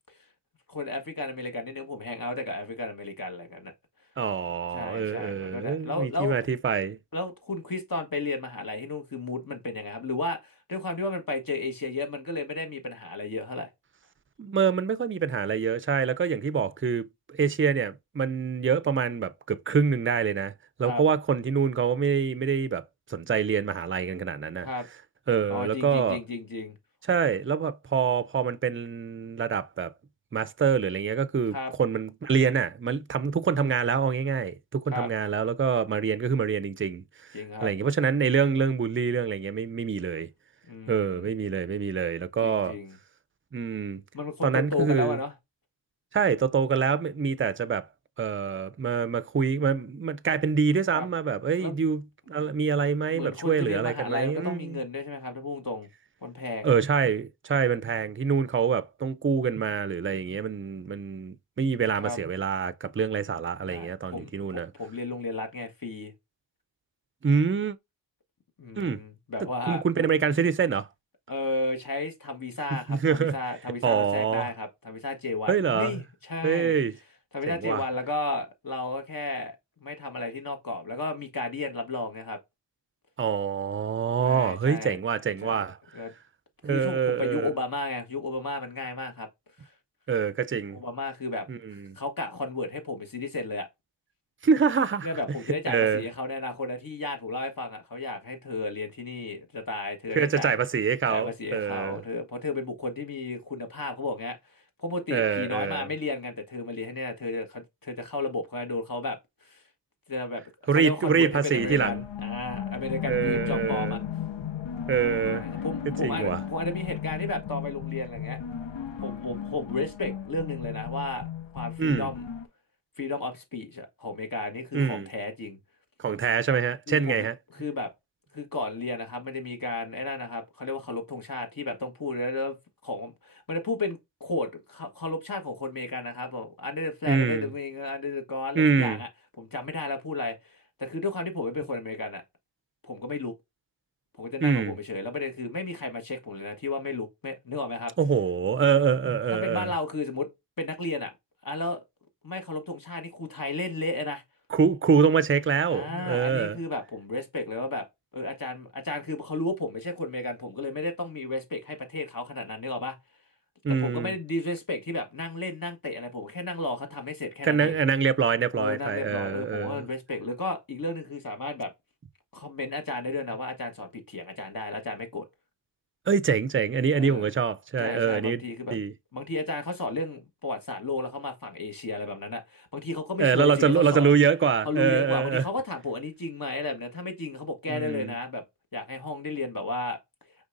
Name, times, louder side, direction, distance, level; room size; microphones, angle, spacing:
voice 1, 0.7-3.7 4.7-6.3 7.1-13.7 20.8-21.0 24.6-24.9 25.5-26.7 31.5-31.7 34.9-35.1 37.3-37.7 40.7-41.3 42.4-42.9 44.1-45.3 50.9-51.1 51.6-51.8 53.1-55.9 56.2-56.7 62.0-62.2 63.7-64.3 64.8-66.1 68.6-70.1 71.3-76.8 77.3-82.4 84.2-85.0 85.4-85.7 85.9-86.1 86.6-89.3 89.6-89.7 90.7-91.5 92.0-93.7 95.0-100.6 101.1-104.4 104.8-109.2 109.4-109.6 110.1-110.4 110.7-114.0 115.3-118.4 119.0-121.2 121.5-122.2 123.0-125.6 126.9-127.3 127.5-127.9 128.3-132.5 132.8-139.1 139.4-142.2 142.8-143.3 144.2-147.9 149.3-150.3 150.6-151.1 151.4-151.8 152.2-154.2 155.7-157.8 158.1-162.9 163.7-167.8 168.6-171.7 172.3-175.3 176.9-177.3 177.8-178.7 179.1-184.2 184.6-188.4 188.7-190.0, left 2 dB, 50° left, 1.3 m, -33 dB
voice 2, 4.2-7.0 14.4-17.1 17.4-20.5 20.8-22.8 23.1-24.7 25.3-26.2 27.1-29.9 30.3-37.0 37.6-40.3 40.9-42.8 43.5-44.0 44.4-45.2 46.1-47.9 48.2-52.0 52.3-54.8 56.6-64.7 67.2-67.7 68.8-69.0 69.7-70.9 72.9-73.4 73.8-74.5 75.5-76.0 76.4-77.0 77.5-77.8 83.2-85.8 86.6-87.5 90.1-90.8 91.5-92.0 94.4-95.1 95.7-96.0 100.2-102.0 105.1-105.9 110.7-112.0 113.1-114.0 114.9-115.5 116.0-116.4 121.8-122.1 124.7-125.1 126.0-127.3 137.1-137.5 138.5-139.0 144.4-144.7 148.0-149.7 154.5-156.6 163.6-164.1 167.4-169.9 176.1-178.4 178.7-178.9 183.2-185.4 187.7-188.1, right 6 dB, 30° right, 0.5 m, -25 dB
sound 1, 111.6-122.5, left 9 dB, 85° left, 0.6 m, -35 dB
5.1 x 3.4 x 2.5 m
wide cardioid pair, 50°, 43 cm